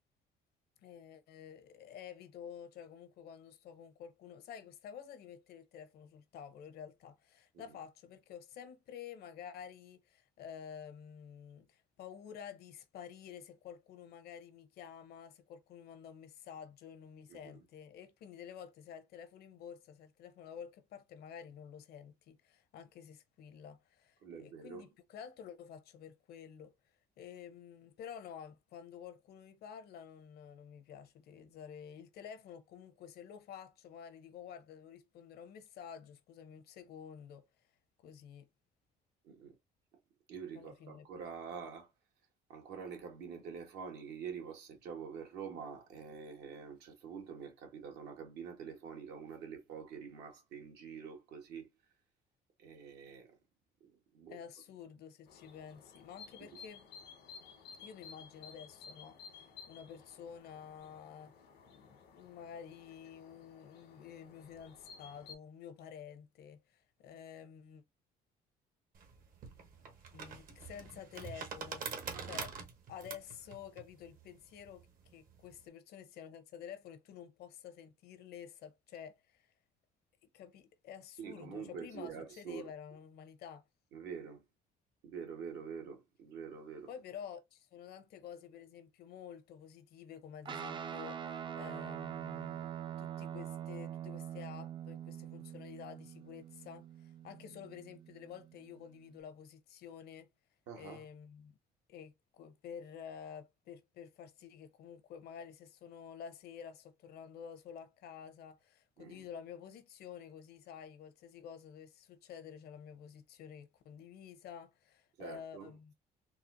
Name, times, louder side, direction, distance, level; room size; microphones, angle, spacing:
voice 1, 0.8-26.7 27.2-37.5 38.0-38.5 40.5-41.1 54.3-56.9 57.8-61.3 61.6-67.8 70.1-71.9 72.2-72.5 72.9-79.5 80.3-83.6 86.9-100.3 100.8-101.6 101.9-115.9, left 8 dB, 70° left, 0.7 m, -50 dB
voice 2, 17.3-17.6 24.2-24.8 39.2-39.5 40.3-41.9 42.5-51.7 52.6-53.4 53.8-53.9 54.1-54.4 56.4-56.5 72.1-72.4 81.2-82.7 83.9-84.4 85.0-86.9 100.7-101.1 109.0-109.2 115.2-115.7, right 6 dB, 80° right, 1.3 m, -46 dB
what midnight sounds like, 55.3-65.3, left 5 dB, 85° left, 1.2 m, -55 dB
sound 1, 68.9-75.6, right 5 dB, 55° right, 1.0 m, -46 dB
Guitar, 90.4-99.2, right 9 dB, 30° right, 0.4 m, -44 dB
4.1 x 2.4 x 2.5 m
cardioid pair, 110°, 17 cm